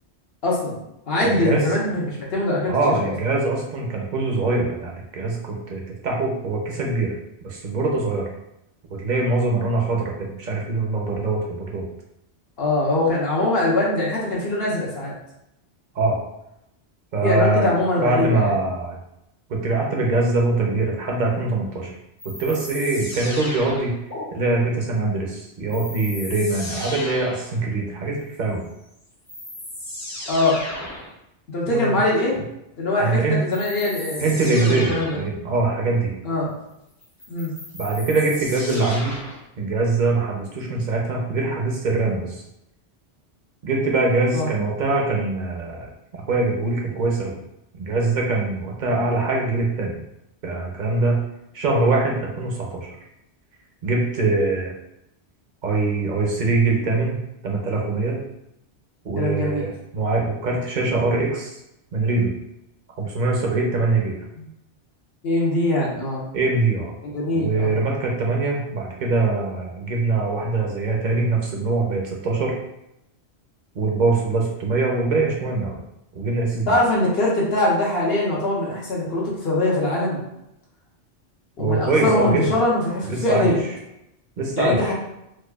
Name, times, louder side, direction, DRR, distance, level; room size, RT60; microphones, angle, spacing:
voice 1, 0.4-0.8 1.1-3.1 12.6-15.2 17.2-18.5 30.3-30.6 31.5-32.4 32.8-35.2 36.2-36.5 37.3-37.5 44.3-44.5 59.2-59.6 64.3-64.5 65.2-66.2 67.0-67.8 76.7-80.2 81.6-83.6 84.6-84.9, left 1 dB, 65° left, -4 dB, 1.1 m, -22 dB
voice 2, 1.2-1.7 2.7-7.2 7.4-8.3 8.9-11.9 15.9-16.2 17.1-17.7 18.0-19.0 19.5-21.9 22.2-23.9 24.3-28.6 31.6-32.0 33.0-33.4 34.2-36.1 37.8-39.2 39.6-42.4 43.6-45.9 46.3-47.4 47.7-50.0 50.4-51.2 51.5-52.9 53.8-54.7 55.6-58.2 59.0-61.6 61.9-62.3 63.0-64.1 66.3-66.9 67.3-72.6 73.7-75.8 76.1-76.8 81.6-82.5 83.0-83.5 84.4-84.9, right 3 dB, 50° right, -1 dB, 0.8 m, -23 dB
sound 1, 22.2-24.2 25.7-27.5 28.8-28.9 29.3-31.1 33.5-35.3 37.0-39.5, left 1 dB, 20° left, 0.6 m, -35 dB
4.6 x 2.3 x 2.3 m, 0.84 s
omnidirectional pair, 1.1 m